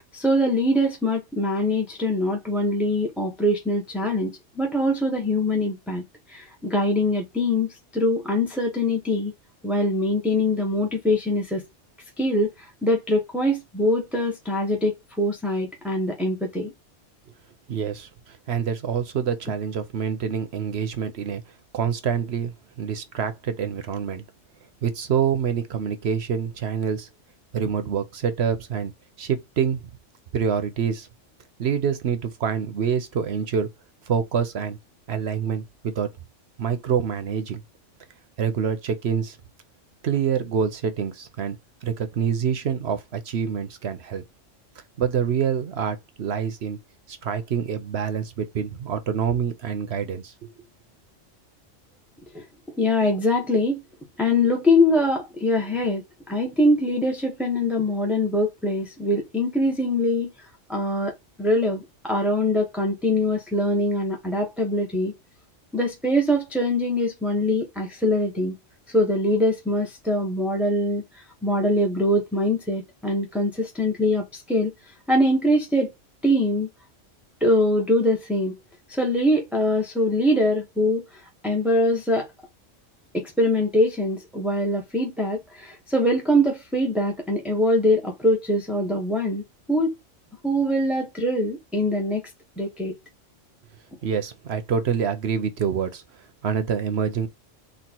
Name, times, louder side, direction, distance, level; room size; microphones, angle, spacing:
voice 1, 0.0-9.3 9.6-11.6 12.2-16.7 52.3-52.4 52.8-53.8 54.2-61.1 61.4-65.1 65.7-68.5 68.9-75.9 76.2-76.7 77.4-78.5 78.9-82.3 83.1-89.4 89.7-89.9 90.4-92.2 92.6-92.9, left 1 dB, ahead, 0.9 m, -23 dB
voice 2, 17.7-21.4 21.7-24.2 24.8-27.1 27.5-28.9 29.2-29.8 30.3-31.1 31.6-33.7 34.1-34.8 35.1-36.1 36.6-37.6 38.4-39.4 40.0-41.6 41.8-44.2 45.0-46.8 47.1-50.5 94.0-96.0 96.4-97.3, right 7 dB, 60° right, 0.9 m, -26 dB
4.2 x 2.5 x 4.4 m
omnidirectional pair, 1.3 m